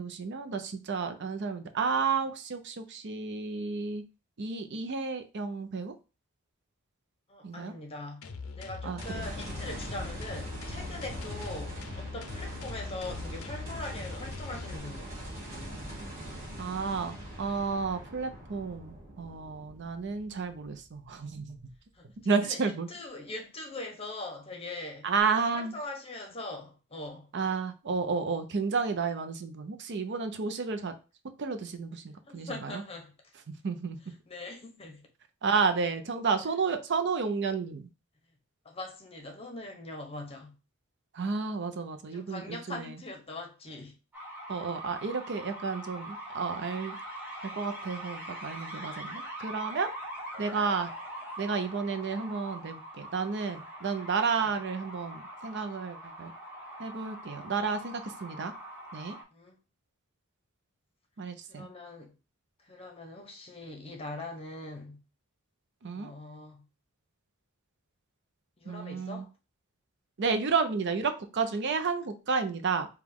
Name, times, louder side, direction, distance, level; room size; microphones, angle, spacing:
voice 1, 0.0-4.0 4.4-5.9 7.4-7.7 8.8-9.3 16.6-21.6 22.2-22.9 25.0-25.8 27.3-30.9 31.4-32.8 33.5-34.0 35.4-37.9 41.1-42.8 44.5-46.9 47.6-49.9 50.4-50.9 51.4-56.3 56.8-58.5 58.9-59.2 61.2-61.7 65.8-66.1 68.7-69.2 70.2-72.9, right 5 dB, 55° right, 0.5 m, -31 dB
voice 2, 7.3-15.2 21.9-25.1 25.5-27.3 32.3-33.1 34.0-35.1 38.6-40.6 42.1-43.9 54.4-54.5 59.3-59.6 61.5-62.2 62.6-65.0 65.9-66.7 68.6-69.3, left 2 dB, 30° left, 0.9 m, -42 dB
sound 1, 8.2-14.8, left 4 dB, 85° left, 0.5 m, -42 dB
sound 2, 9.0-21.3 21.8-21.9 25.2-25.3, right 1 dB, 30° right, 2.3 m, -42 dB
sound 3, 44.1-59.2, right 1 dB, 10° right, 1.1 m, -43 dB
5.0 x 2.3 x 3.5 m
head